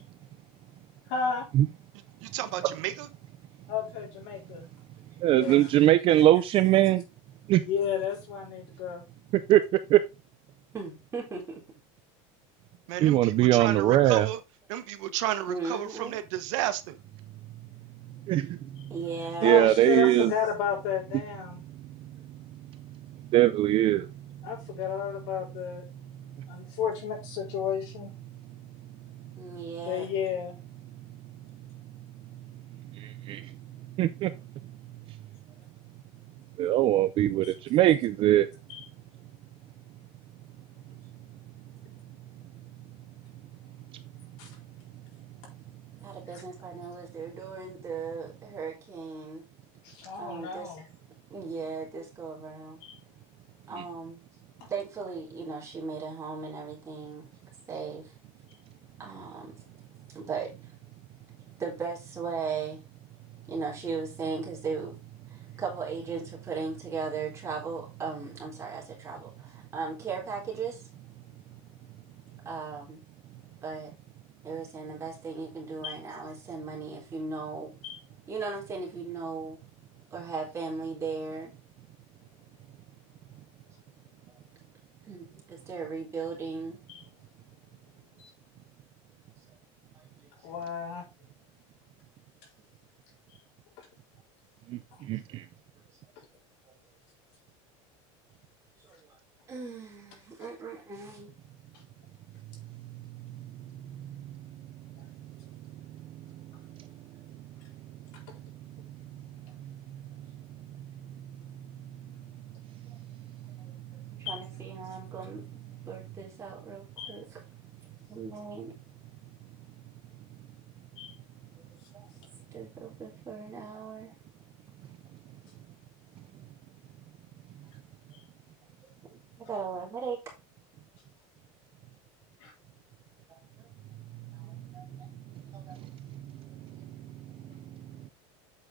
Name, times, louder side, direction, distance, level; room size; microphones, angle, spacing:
voice 1, 1.1-1.4 3.7-4.6 5.3-5.7 7.7-9.0 19.4-21.6 24.4-25.8 26.5-28.1 29.8-30.5 37.4-37.5 38.7-38.8 44.4-44.5 46.3-46.4 49.8-50.9 52.8-53.0 54.6-54.7 75.8-75.9 77.8-78.0 86.9-87.0 88.2-88.3 90.4-91.1 93.8-93.9 114.2-114.4 117.0-117.1 121.0-121.1 132.4-132.5, left 7 dB, 65° left, 4.5 m, -32 dB
voice 2, 2.2-3.1 12.9-14.4 14.7-17.0, right 13 dB, 80° right, 1.0 m, -32 dB
voice 3, 5.2-7.0 7.5-7.6 9.3-10.0 13.0-14.3 18.3-18.9 19.4-20.3 21.7-24.5 26.4-26.5 32.9-33.5 34.0-34.3 35.1-35.2 36.6-38.5 53.8-53.9 94.7-95.4 103.8-104.4 106.0-106.1 108.9-109.0 109.6-110.0 110.8-110.9 135.5-136.7, right 14 dB, 35° right, 0.4 m, -23 dB
voice 4, 10.7-11.6 15.5-16.2 18.9-19.5 29.3-30.1 35.5-35.6 46.0-49.4 50.2-50.8 51.3-52.8 53.7-54.2 54.7-57.2 57.7-58.1 59.0-59.6 60.1-60.5 61.6-62.8 63.5-65.0 65.3-70.9 72.4-73.0 73.6-73.9 74.4-77.7 78.3-79.6 80.1-81.5 85.1-86.8 89.9-90.3 98.8-99.2 99.5-101.3 109.5-109.6 113.6-113.7 114.2-117.4 118.1-118.8 121.9-122.0 122.5-124.1 129.4-130.2 133.3-133.4 134.7-134.8 135.5-135.8, right 5 dB, 20° right, 3.9 m, -37 dB
8.1 x 6.2 x 3.6 m
cardioid pair, 155°, 16 cm